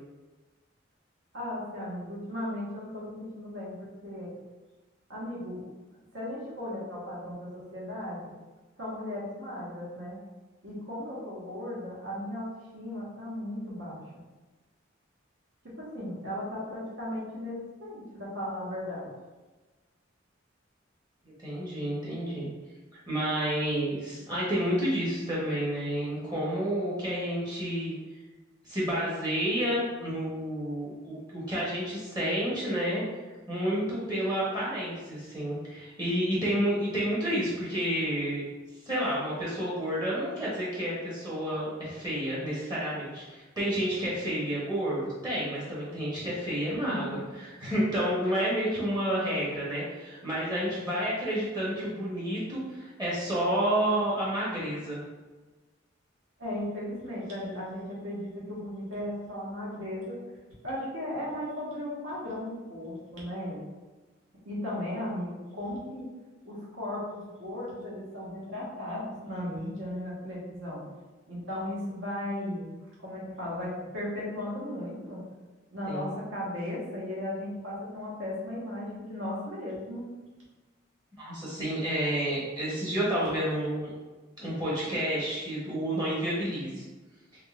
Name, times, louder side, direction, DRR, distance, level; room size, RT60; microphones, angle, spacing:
voice 1, 1.3-3.7 4.0-4.3 5.1-5.6 6.1-8.3 8.8-10.2 10.6-12.5 12.7-14.0 15.6-19.1 46.8-46.9 47.6-47.7 56.4-60.2 60.6-63.6 64.4-66.0 66.4-70.8 71.3-72.7 73.0-75.2 75.7-80.0, left 1 dB, 75° right, -6 dB, 1.3 m, -36 dB
voice 2, 21.2-22.5 23.1-27.9 28.6-33.0 33.5-38.5 38.9-47.1 47.4-55.0 75.9-76.1 81.2-83.9 84.4-86.7, equal, 20° right, -7 dB, 0.9 m, -30 dB
3.6 x 3.0 x 2.4 m, 1.2 s
head